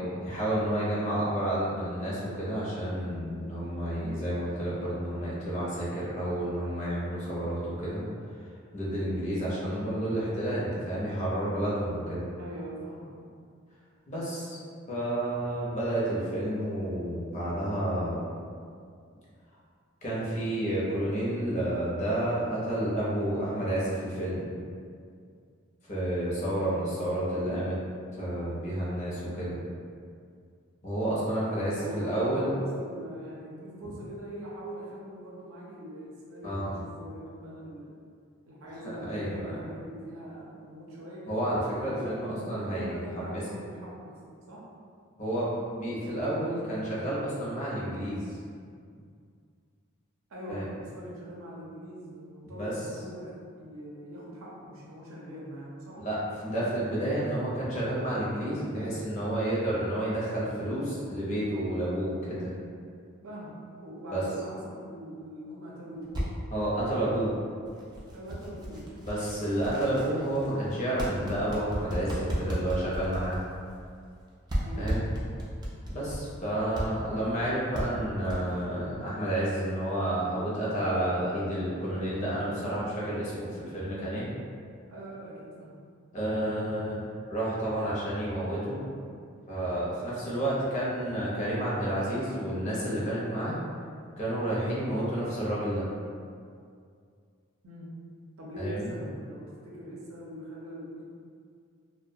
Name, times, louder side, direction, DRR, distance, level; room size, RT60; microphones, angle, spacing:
voice 1, 0.0-8.0 8.7-12.3 14.1-14.6 14.9-18.3 20.0-24.5 25.8-27.8 28.1-29.6 30.8-32.6 36.4-36.8 38.9-39.6 41.3-43.4 45.2-48.3 50.5-50.7 52.4-52.8 56.0-62.5 64.1-64.2 66.5-67.4 69.0-73.4 74.8-75.1 75.9-84.3 86.1-88.8 89.5-93.6 94.2-95.9 98.6-98.9, right 1 dB, 35° left, -8 dB, 0.6 m, -30 dB
voice 2, 12.4-13.4 26.6-26.9 31.7-37.9 38.5-41.4 41.8-44.2 44.5-44.6 50.3-56.1 63.2-63.6 63.8-66.1 68.1-69.2 74.6-75.3 75.9-76.2 84.9-85.8 97.6-97.9 98.4-101.0, equal, 75° right, -5 dB, 0.6 m, -42 dB
sound 1, 66.0-66.2 66.9-67.1 67.7-74.2 74.5-76.2 76.7-76.8 77.3-77.4 77.7-77.8 78.2-78.6, equal, 20° right, 0.3 m, -34 dB
2.3 x 2.1 x 2.6 m, 2.2 s
head